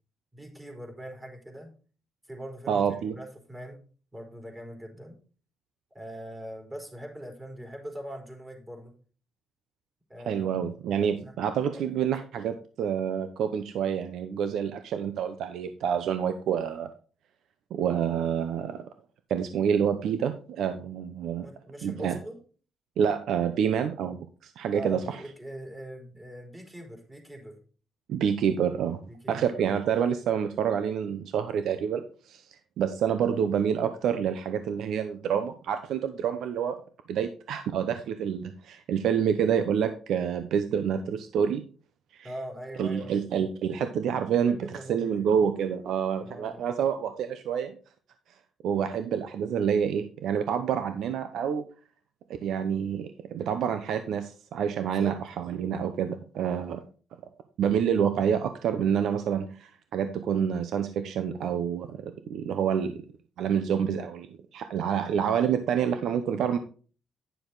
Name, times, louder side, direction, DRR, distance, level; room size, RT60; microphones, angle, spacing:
voice 1, 0.3-1.7 2.3-3.8 4.1-5.2 5.9-8.9 10.1-10.7 11.2-11.3 11.7-12.1 21.4-22.4 24.7-27.6 29.1-29.7 42.2-43.2 44.5-45.1 46.2-46.8 54.9-55.1, equal, 15° right, 1 dB, 3.9 m, -42 dB
voice 2, 2.7-3.1 10.3-16.9 17.7-18.9 19.3-21.5 21.8-22.2 23.0-25.2 28.1-29.0 29.3-32.4 32.8-36.8 37.1-41.6 42.1-42.3 42.8-47.8 48.6-51.6 52.4-56.8 57.6-63.0 63.4-66.6, right 8 dB, 75° right, 9 dB, 0.8 m, -28 dB
10.5 x 6.8 x 4.0 m, 0.39 s
cardioid pair, 90°, 0 cm